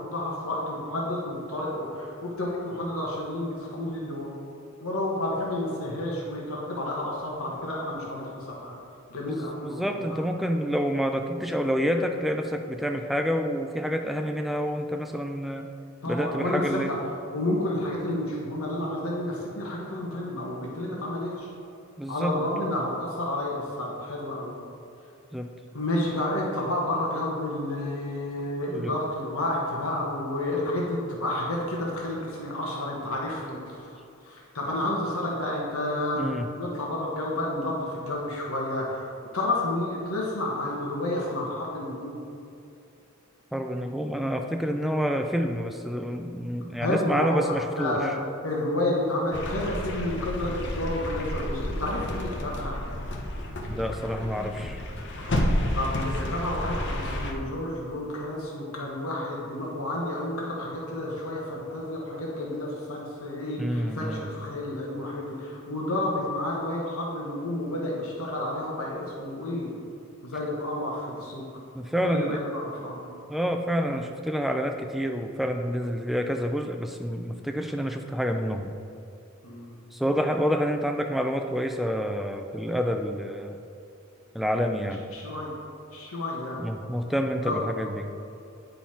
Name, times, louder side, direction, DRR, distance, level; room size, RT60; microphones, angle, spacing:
voice 1, 0.0-4.3 4.8-8.7 9.1-10.2 16.0-17.0 17.3-21.5 22.1-24.5 25.7-34.0 34.2-36.3 36.6-42.2 46.8-48.1 48.4-52.8 55.7-69.7 70.2-71.4 72.0-73.1 79.4-79.8 85.1-85.5 85.9-86.6 87.4-87.6, left 1 dB, 85° left, -3 dB, 1.4 m, -30 dB
voice 2, 9.2-15.7 16.1-17.0 22.0-22.4 25.3-25.5 28.7-29.0 36.2-36.5 43.5-48.1 53.7-54.8 63.6-64.3 71.7-72.4 73.3-78.7 79.9-83.6 84.3-85.1 86.6-88.1, equal, ahead, 4 dB, 0.3 m, -28 dB
sound 1, 49.3-57.3, left 1 dB, 55° left, 0.9 m, -31 dB
9.3 x 5.6 x 4.3 m, 2.6 s
head